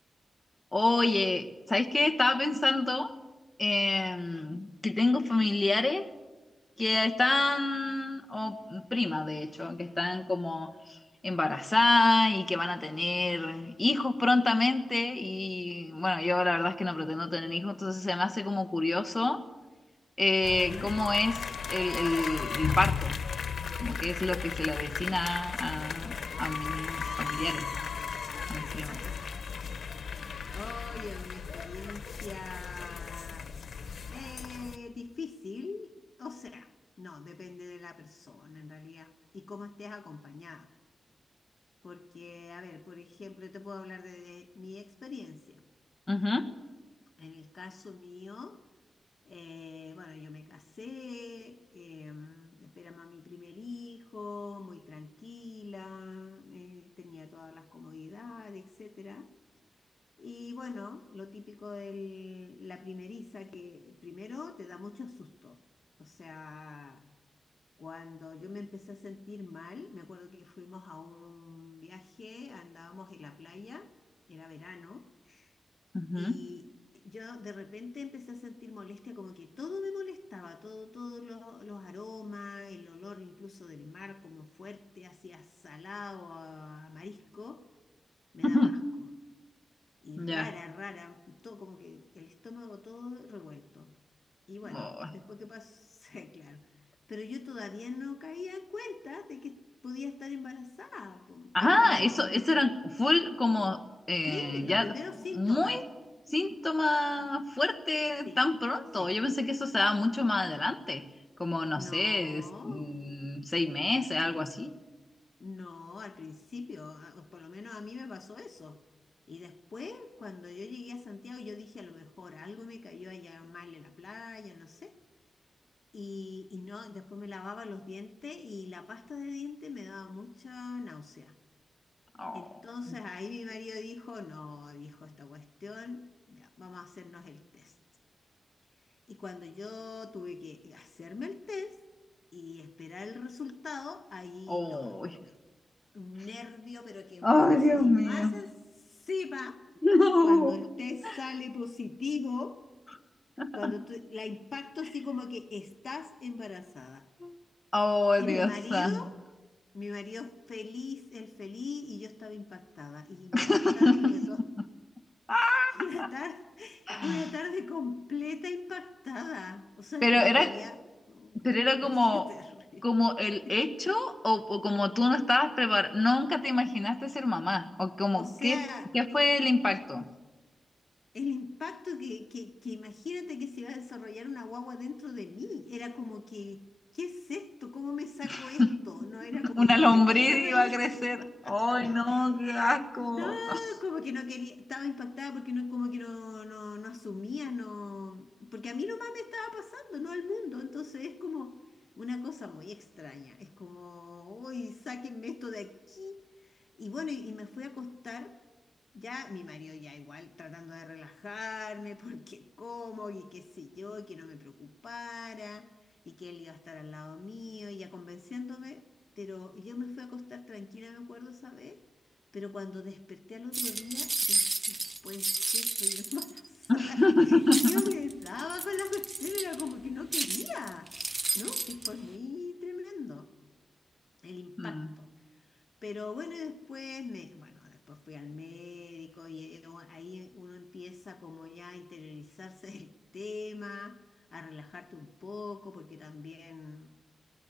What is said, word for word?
Oye, ¿sabes qué? Estaba pensando em, que tengo familiares que están, o primas de hecho, que están como embarazadas y que van a tener hijos prontamente. Y bueno, yo la verdad es que no pretendo tener hijos, entonces se me hace como curioso eh, cómo es el, el- el parto, como qué es lo que se le avecina a, a mis familiares, a mis primas. Oye, una experiencia eh, difícil, o sea, no, depende de la persona en realidad y cómo estés acompañada. Porque, a ver, por ejemplo, te puedo hablar de, de mi experiencia. Ujú. En el caso mío, eh, bueno, yo me casé, eh, esperamos a mi primer hijo, muy tranquila, eh, tenía todas las comodidades, etcétera. Y bueno, lo típico de la primeriza, que primero te da mucho susto. O sea, cuando yo me empecé a sentir mal, me acuerdo que fuimos a un viaje, andábamos en la playa, era verano, Ujú. y yo de repente empecé a sentir molestia, como que todo me molestaba, todo, todos los, los aromas, el olor incluso del mar como fuerte, hacia salado, a marisco, me daba asco. Y Ya. rara, rara, todo como que el estómago todo revuelto. Y bueno, Oh. después que pasó, claro. Pero yo todavía no caía en cuenta de que podía estar embarazada, po, Ah, eso, pero eso eran full como sí, eh, los ya primeros muy síntomas, síntoma fuerte sí, tan pronto. sí. Yo pensé que eso se daba mucho más adelante, como no sé, es- No, mm, seis meses, algo así. no, al principio, a- por lo menos a mí me pasó eso. Y después, cuando yo llegué a Santiago, yo dije a lo mejor algo me cayó allá mal en la playa, no sé. Y, y no, después me lavaba los dientes y la pasta de dientes me daba mucha náusea. Oh. Entonces ahí mi marido dijo, no, dijo esta cuestión, ya, vamos a hacernos el test. Y cuando yo tuve que hacerme el test y esperar el resultado, ahí no, Oh. un nervio, pero que Ay, más Dios y mío. más encima, cuando el No. test sale positivo, cuando tú, la impacto así como que estás embarazada. Oh, Y mi Dios marido, santo. mi marido feliz, él feliz, y yo estaba impactada. Y una tarde, to- una tarde, una tarde completa impactada. O sea, Pero yo no era, podía, pero era qué como, terrible. como el hecho o, o como tú no estabas preparada, nunca te imaginaste ser mamá, o O como, ¿qué, sea, qué fue el impacto? el impacto que, que, que imagínate que se iba a desarrollar una guagua dentro de mí. Era como que, ¿qué es esto? ¿Cómo me saco esto? No era como Una que yo quería lombriz iba a realmente. crecer. Ay, no, qué No, asco. como que no quería, estaba impactada porque no, como que no, no, no asumía, no, porque a mí nomás me estaba pasando, no al mundo, entonces es como una cosa muy extraña, es como, uy, sáquenme esto de aquí, y bueno, y, y me fui a acostar, ya mi marido ya igual tratando de relajarme, porque cómo, y qué sé yo, y que no me preocupara, y que él iba a estar al lado mío, y ya convenciéndome, pero yo me fui a acostar tranquila, me acuerdo esa vez, pero cuando desperté al otro día, yo dije, pues sí, estoy embarazada. Y yo me daba con la cuestión, era como que no quería, ¿no? Que fue muy tremendo el Mm. impacto. Pero bueno, después me, bueno, después fui al médico y eh, ahí uno empieza como ya a interiorizarse del tema, a relajarte un poco, porque también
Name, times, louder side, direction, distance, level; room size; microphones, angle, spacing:
voice 1, 0.7-3.2 3.6-6.1 6.8-11.0 11.2-19.4 20.2-21.4 21.7-23.1 23.8-27.7 28.5-29.0 46.1-46.5 75.9-76.4 88.4-88.7 90.2-90.5 94.7-95.1 101.5-103.8 104.1-104.9 105.4-105.8 106.3-111.0 111.4-114.7 132.2-132.4 144.5-145.2 147.2-148.3 149.8-150.6 151.0-151.1 153.4-153.7 157.2-157.3 157.7-159.0 163.3-164.1 165.3-165.8 166.9-167.2 170.0-170.5 171.3-172.2 172.8-178.6 178.9-180.1 188.2-188.7 189.6-193.6 226.7-227.6 234.6-234.9, left 2 dB, 25° left, 1.6 m, -27 dB
sound 1, 20.4-34.8, left 6 dB, 80° left, 1.4 m, -36 dB
voice 2, 28.9-29.8 30.5-33.5 34.1-35.9 36.2-40.7 41.8-45.6 47.2-48.6 49.3-59.3 60.2-65.6 66.0-67.0 67.8-73.9 74.3-75.5 76.1-76.7 77.0-87.6 88.3-88.8 90.0-93.9 94.5-96.7 97.1-102.5 104.2-105.8 108.2-108.4 109.0-109.1 111.7-112.9 114.2-114.5 115.4-118.8 119.3-124.9 125.9-131.3 132.3-137.7 139.1-141.8 142.3-145.4 145.9-148.6 148.8-149.6 150.2-152.6 153.5-157.1 158.2-159.2 159.7-164.4 165.3-170.8 171.1-171.5 171.8-172.9 173.3-173.6 178.1-178.9 181.1-186.7 186.9-190.7 191.2-191.8 192.1-192.3 193.1-201.6 202.0-208.3 208.9-215.7 216.0-218.8 219.2-221.8 222.3-231.0 231.3-233.3 234.2-235.1 235.8-244.0 244.3-246.9, left 4 dB, 60° left, 1.4 m, -42 dB
sound 2, 223.5-226.7 227.5-229.7 230.1-231.9, right 2 dB, 30° right, 1.1 m, -32 dB
24.0 x 19.5 x 8.3 m
cardioid pair, 65°, 0 cm